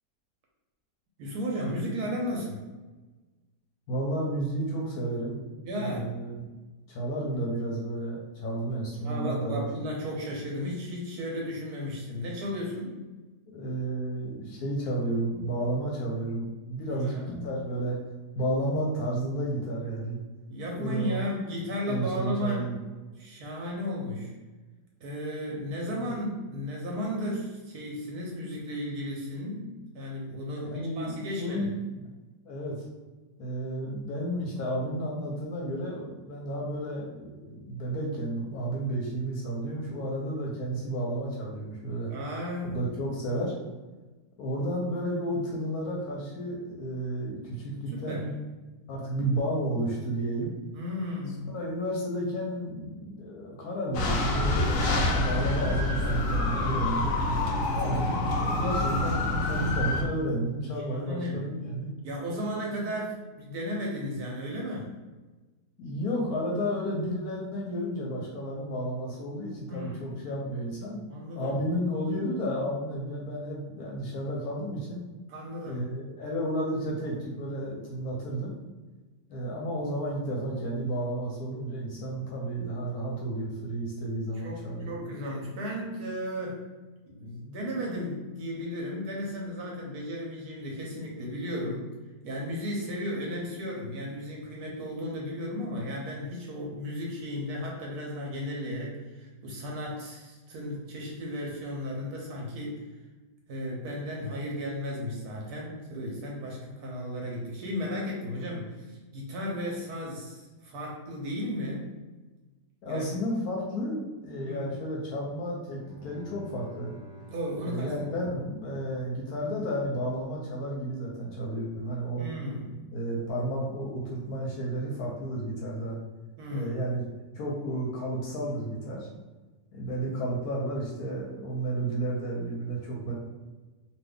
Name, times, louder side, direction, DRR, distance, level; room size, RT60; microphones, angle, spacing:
voice 1, 1.2-2.6 5.6-6.1 9.0-13.0 16.8-17.6 20.5-22.7 23.1-24.3 25.0-31.7 42.1-42.9 47.9-48.3 50.7-51.5 60.9-61.4 62.0-64.9 69.7-70.1 71.1-71.6 75.3-75.8 84.4-86.6 87.1-91.8 92.2-102.8 103.5-111.9 112.9-113.0 114.4-114.8 117.3-118.3 122.2-122.8 126.4-126.8, equal, 70° right, -2 dB, 1.0 m, -34 dB
voice 2, 3.9-5.4 5.8-6.5 6.9-9.7 13.5-18.0 18.3-20.2 20.7-21.3 21.9-22.8 26.0-26.2 30.6-32.1 32.4-32.8 33.4-42.1 42.7-43.6 44.4-48.3 48.9-50.6 51.5-57.1 57.7-61.9 65.8-71.0 71.4-75.0 75.7-78.6 79.3-84.9 112.8-116.9 117.6-122.3 122.9-126.0 126.5-127.0 127.3-129.1 129.7-133.1, right 1 dB, 70° left, -2 dB, 1.0 m, -32 dB
sound 1, 53.9-60.0, left 2 dB, 85° left, 0.7 m, -27 dB
Bowed string instrument, 115.6-119.7, left 1 dB, 50° right, 0.8 m, -50 dB
2.7 x 2.5 x 3.4 m, 1.2 s
omnidirectional pair, 1.9 m